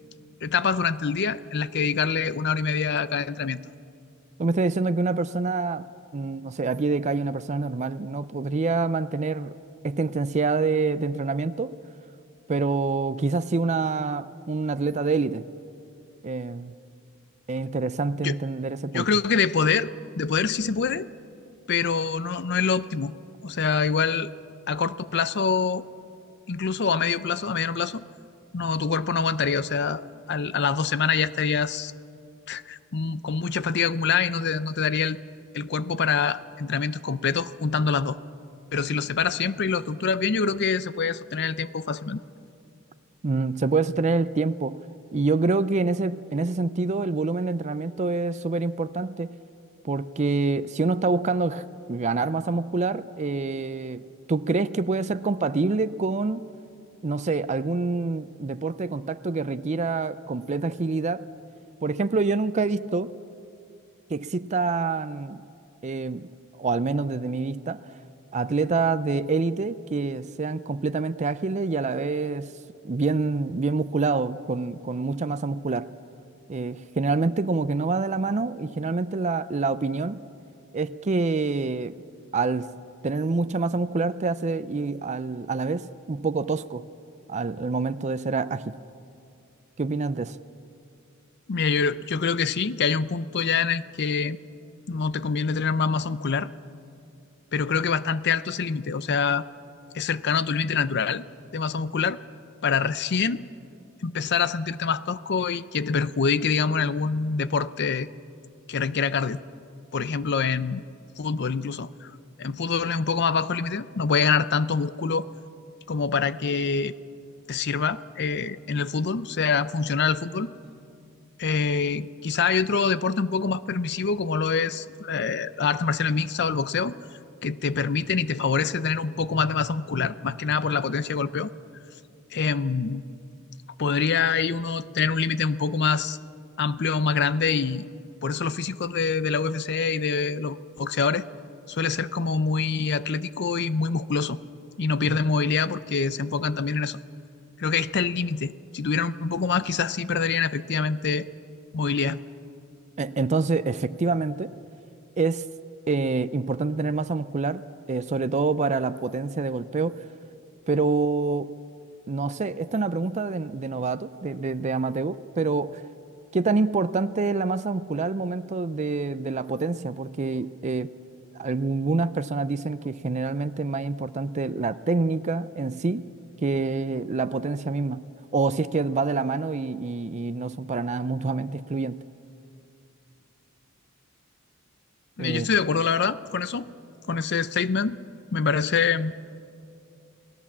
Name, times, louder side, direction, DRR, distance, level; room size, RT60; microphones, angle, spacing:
voice 1, 0.4-3.6 18.2-18.4 18.9-19.9 20.2-21.1 21.7-23.1 23.4-24.3 24.7-25.8 26.5-28.0 28.5-31.9 32.5-35.2 35.5-38.2 38.7-42.2 91.5-94.4 94.9-96.5 97.5-99.4 99.9-101.2 101.5-102.2 102.6-103.4 104.0-108.1 108.7-109.4 109.9-110.8 111.2-112.1 112.4-115.3 115.9-116.9 117.5-120.5 121.4-126.9 127.4-131.5 132.3-133.1 133.8-136.2 136.6-137.9 138.2-141.2 141.7-144.4 144.8-147.0 147.6-151.3 151.7-152.2 185.2-186.7 187.1-188.0 188.3-189.1, left 5 dB, 55° left, 16 dB, 0.6 m, -25 dB
voice 2, 4.4-5.9 6.1-9.5 9.8-11.7 12.5-15.5 16.2-16.7 17.5-19.0 43.2-44.8 45.1-49.4 49.8-54.0 54.3-56.4 57.0-61.2 61.8-63.1 64.1-65.4 65.8-66.3 66.6-67.9 68.3-72.5 72.8-75.9 76.5-80.2 80.7-82.0 82.3-82.7 83.0-86.9 87.3-88.8 89.8-90.4 145.0-145.2 153.0-154.5 155.2-155.4 155.9-157.6 157.9-159.9 160.7-161.6 162.1-165.8 166.3-170.9 171.4-176.1 176.4-178.1 178.3-182.0 185.2-185.5, right 3 dB, 35° right, 13 dB, 0.5 m, -26 dB
29.0 x 18.5 x 7.4 m, 2.6 s
head